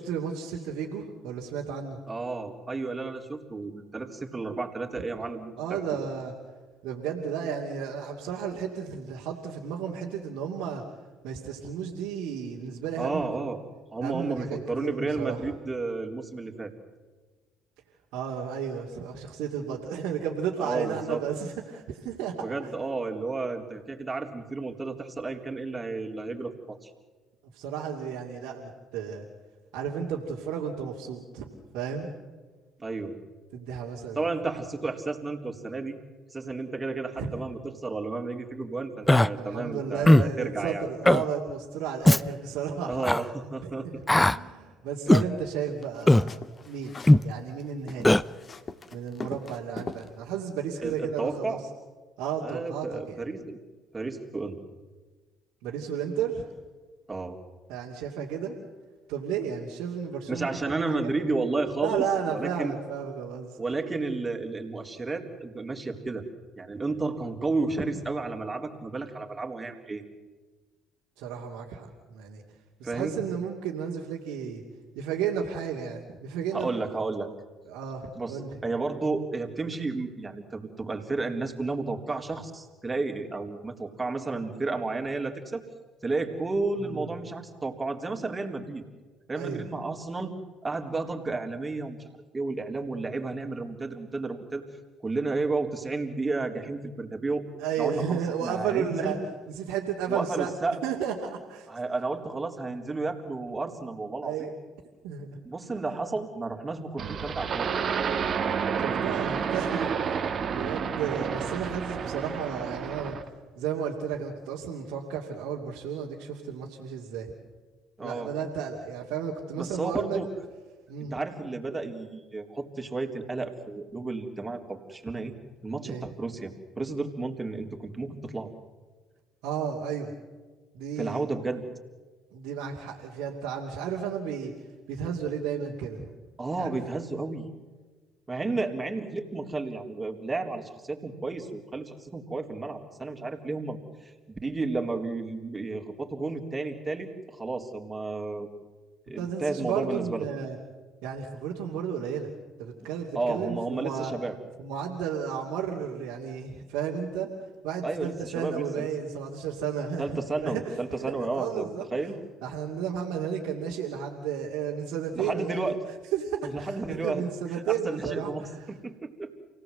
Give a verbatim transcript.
ماتش سيلتا فيجو ولا سمعت عنه؟ اه ايوه، لا لا لا شفته ثلاثة صفر ل أربعة ثلاثة. ايه يا معلم اللي انت اه بتعمله ده ده؟ ده بجد. لا يعني أنا بصراحة الحتة اللي حط في دماغهم حتة ان هم ما يستسلموش دي بالنسبة لي اه اهم اه هم اهم من هم حاجات بيفكروني كتير بريال مدريد بصراحة. آه، الموسم اللي فات. اه ايوه شخصية البطل اللي كانت بتطلع اه علينا احنا بالظبط. بس. بجد اه اللي هو انت كده كده عارف ان في ريمونتادا هتحصل ايا كان ايه اللي هي... اللي هيجرى في الماتش. بصراحة دي يعني لا بت... عارف انت بتتفرج وانت مبسوط، فاهم؟ ايوه تديها طبعا انت مثلا. حسيته احساسنا انتوا السنه دي، احساس ان انت كده كده حتى مهما تخسر ولا مهما يجي فيك جوان فانت تمام، الحمد انت لله انت هترجع يعني. اتسطر، اه بقت مستورة على الاخر بصراحة. اه بس هل انت شايف بقى مين يعني مين النهائي من المربع اللي عندك؟ انا حاسس باريس كده كده بقى خلاص. التوقع اه آه توقعاتك ب- يعني. باريس باريس وانتر. باريس والانتر. اه يعني شايفها كده. طب ليه يعني مش شايف ان مش برشلونة عشان ممكن انا يجي؟ مدريدي والله لا لا خالص، انا فاهمك ولكن فاهمك يا بس. ولكن ال- ال- المؤشرات ماشيه بكده. يعني الانتر كان قوي وشرس قوي على ملعبك، ما بالك على ملعبه هيعمل ايه؟ بصراحة معاك حق يعني. بس حاسس ان فاهم. ممكن هانز فليك ي- يفاجئنا بحاجة، يعني يفاجئنا هقول ب... لك هقول لك اه قول بص، لي. هي برضه هي بتمشي. يعني انت بتبقى الفرقه الناس كلها متوقعه شخص، تلاقي او متوقعه مثلا فرقه معينه هي اللي هتكسب، تلاقي كل الموضوع مش عكس التوقعات. زي مثلا ريال مدريد. ريال مدريد ايوه مع ارسنال قعد بقى ضجه اعلاميه ومش عارف ايه، والاعلام واللعيبه هنعمل ريمونتادا ريمونتادا ريمونتادا. كلنا ايه بقى، و90 دقيقه جحيم في البرنابيو. احنا قلنا خلاص ايوه احنا وقفلوا هننزل. ال... نسيت حتة قفلوا وقفلوا السقف. السقف. ه- انا قلت خلاص هينزلوا ياكلوا ارسنال والله العظيم. ايوه بص اللي حصل، ما رحناش بكورتين ثلاثه على الجون. شفتها شفتها بجد. بس انا حاسس بصراحه يعني انا زي ما قلت لك انا كنت اصلا متوقع في الاول برشلونه، وديك شفت الماتش ماشي ازاي. لا اه بدات اقلق يعني، فاهم؟ انا كنت بس مثلا هو بقول برضو، لك. انت امم عارف اللي بدأ يحط شويه القلق في قلوب الجماعه بتاع برشلونه ايه؟ الماتش بتاع ايه. بروسيا بروسيا دورتموند، ان انتوا كنتوا ممكن تطلعوا اه ايوه في دي العوده بجد. دي معاك حق فيها. انت مش عارف انا بي... بيتهزوا ليه دايما كده، مش اه عارف. بيتهزوا قوي. مع ان مع ان فليك مخلي يعني لاعب على شخصيتهم كويس ومخلي شخصيتهم قويه في الملعب، بس انا مش عارف ليه هم بيجي لما بي- بيخبطوا جون التاني التالت خلاص هم انت ما انتهى تنساش الموضوع برضو بالنسبه لهم. ان يعني خبرتهم برضو قليله. انت بتتكلم اه بتتكلم هم في هم لسه مع... شباب. في معدل اعمار يعني، فاهم انت؟ واحد في ايوه ثالثه لسه شباب ثانوي لسه لسه باين سبعتاشر سنه. ثالثه ثانوي ثالثه ثانوي اه اه انت بالظبط. متخيل. احنا عندنا محمد هاني كان ناشئ لحد آه، من سنتين لحد يعني. دلوقتي لحد من دلوقتي. من سنتين احسن ناشئ في بصراحه. مصر.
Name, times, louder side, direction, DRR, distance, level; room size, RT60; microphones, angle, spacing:
voice 1, 0.0-2.0 5.3-6.3 6.8-10.8 11.2-13.6 14.0-15.5 18.1-22.3 22.6-22.7 27.5-29.2 29.7-31.5 31.7-32.1 33.5-34.3 37.2-37.4 39.3-43.0 43.6-46.4 46.7-48.2 48.9-51.6 52.2-53.2 55.6-56.5 57.7-58.5 59.1-61.1 61.8-63.6 71.2-72.4 72.8-74.6 75.0-76.7 77.7-78.6 86.8-87.2 89.3-89.6 97.6-99.2 99.5-100.5 100.8-101.7 104.2-104.5 105.0-105.4 108.8-110.2 110.6-113.2 113.6-117.3 118.0-120.2 120.9-121.1 125.8-126.1 129.4-130.1 130.7-131.2 132.3-134.5 134.9-136.1 136.6-136.7 149.2-150.6 151.0-152.3 152.6-154.1 154.6-157.3 157.6-161.9 162.4-165.7 166.1-168.7, right 7 dB, 70° right, -4 dB, 2.8 m, -33 dB
voice 2, 2.1-5.9 13.0-13.6 13.9-16.7 20.6-21.2 22.4-26.9 32.8-33.2 34.2-36.0 36.3-40.9 42.8-43.9 45.1-45.2 50.8-51.6 52.4-53.6 53.9-54.6 57.1-57.4 60.3-62.7 63.6-66.2 66.6-70.0 72.8-73.2 76.5-77.3 78.1-85.6 86.0-88.8 89.3-90.3 90.6-92.1 92.3-94.6 95.0-97.5 97.8-99.2 100.1-100.8 101.7-104.5 105.4-107.7 118.0-118.3 119.6-120.3 121.1-125.3 125.6-128.5 131.0-131.6 136.4-137.5 138.3-148.5 149.1-150.2 153.1-154.4 157.8-158.9 160.0-162.1 165.1-165.8 166.4-167.3 167.7-169.3, right 3 dB, 25° right, 3 dB, 4.0 m, -32 dB
Human voice, 39.1-39.3 40.1-40.3 41.0-41.2 42.0-42.2 43.0-43.2 44.1-44.4 45.1-45.3 46.1-46.3 47.1-47.3 48.0-48.2, left 1 dB, 10° left, 0.7 m, -18 dB
sound 1, 45.8-47.3 47.6-50.1, left 3 dB, 35° left, 2.0 m, -40 dB
sound 2, 107.0-113.3, right 6 dB, 50° right, 2.2 m, -30 dB
28.5 x 18.0 x 8.0 m, 1.4 s
hypercardioid pair, 50°, 0 cm